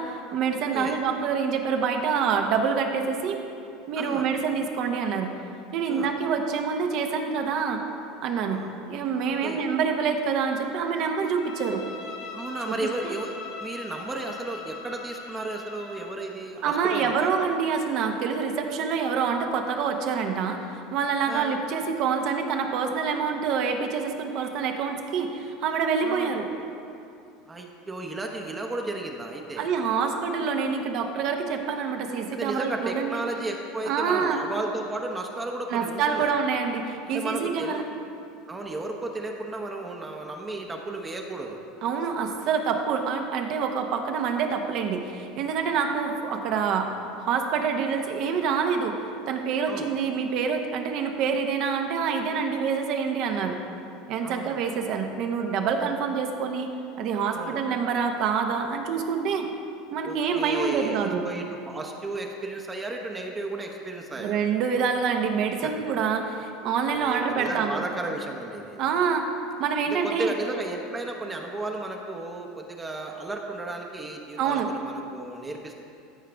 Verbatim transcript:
Medicine రాదు. Doctor గారు ఏం చెప్పారు, బయట డబ్బులు కట్టేసేసి మీరు మెడిసిన్ తీసుకోండి అన్నారు. నేను ఇందాకే వచ్చే ముందే చేశాను కదా అన్నాను. ఇక మేమేం నెంబర్ ఇవ్వలేదు కదా అని చెప్పి ఆమె నెంబర్ చూపించారు. అవునా? మరి ఎవరు ఎవ- మీరు నంబర్ అసలు ఎక్కడ తీసుకున్నారు? అసలు ఎవరైది ఆహా! హాస్పిటల్ నుంచి? ఎవరో అండి అసలు నాకు తెలీదు. రిసెప్షన్‌లో ఎవరో అంటే కొత్తగా వచ్చారంట. వాళ్ళు ఆ, అలాగా లిఫ్ట్ చేసి కాల్స్ అన్ని తన పర్సనల్ అమౌంట్ ఏపిచ్చేసేసుకొని పర్సనల్ అకౌంట్స్‌కి ఆవిడ ఆ. వెళ్ళిపోయారు. అయ్యో! ఇలా జ- ఇలా కూడా జరిగిందా అయితే? అది హాస్పిటల్‌లో నేను ఇంక డాక్టర్ గారికి చెప్పాననమాట సీసీ అంటే కెమెరాలు నిజంగా చూడండి. టెక్నాలజీ ఆ! ఎక్కువైతే మన లాభాలతో పాటు నష్టాలు కూడా కొన్ని నష్టాలు కూడా ఉంటున్నాయి. ఉన్నాయండి. ఈ అంటే మనకు సీసీ తెలి కెమెరా అవును. ఎవరికో తెలియకుండా మనం న నమ్మి డబ్బులు వేయకూడదు. అవును. అస్సలు తప్పు. ఆహ్, అంటే ఒక పక్కన మనదే తప్పులేండి. ఎందుకంటే నాకు అక్కడ హాస్పిటల్ డీటెయిల్స్ ఏమి రాలేదు. తన అవును. పేరొచ్చింది. మీ పేరు అంటే నేను పేరు ఇదేనా అంటే, "ఆ! ఇదేనండి వేసేసేయండి" అన్నారు. ఎంచక్కా అవును. వేసేసాను. నేను డబుల్ కన్ఫర్మ్ చేసుకొని అది అవును. హాస్పిటల్ నంబరా? కాదా? అని చూసుకుంటే మనకి ఏం ఓకే. భయం ఉండేది కాదు. ఇటు ఇటు పాజిటివ్ ఎక్స్‌పీరియన్స్ అయ్యారు. ఇటు నెగెటివ్ కూడా ఎక్స్‌పీరియన్స్ అయ్యారు. రెండు విధాలుగా అండి. మెడిసిన్ కూడా ఆన్‌లైన్‌లో ఇది ఆర్డర్ నిజంగా పెడతాము. బాధాకర విషయం అండి ఇది. ఆ! అంటే మనమేంటంటే కొద్దిగా నిజంగా ఎట్లైనా కొన్ని అనుభవాలు మనకు కొద్దిగా అలర్ట్ ఉండడానికి అవును. జీవితంలో కొన్ని మనకు నేర్పిస్తాయి.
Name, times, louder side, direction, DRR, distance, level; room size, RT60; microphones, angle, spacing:
voice 1, 0.0-3.4 3.9-5.3 5.7-7.8 8.2-8.6 8.9-11.8 12.7-12.8 13.0-13.1 16.6-26.5 29.6-33.2 33.9-34.4 35.7-37.8 41.8-46.9 47.2-49.0 49.3-53.6 54.1-56.7 57.0-59.5 59.9-61.2 64.2-67.8 68.8-69.2 69.6-70.3 74.4-74.7, right 6 dB, 55° right, 5 dB, 0.8 m, -26 dB
voice 2, 3.9-4.3 5.9-6.1 8.5-8.7 9.4-9.6 12.3-17.3 21.3-21.6 26.0-26.3 27.5-29.7 32.3-36.3 37.1-37.8 38.5-41.6 49.6-49.9 54.2-54.6 57.3-57.6 59.0-59.1 60.0-64.4 65.6-65.7 66.9-68.8 70.0-75.7, right 2 dB, 20° right, 1 dB, 0.8 m, -34 dB
Bowed string instrument, 11.3-16.2, left 4 dB, 70° left, 1.4 m, -41 dB
14.0 x 4.9 x 3.4 m, 2.6 s
supercardioid pair, 105°, 0 cm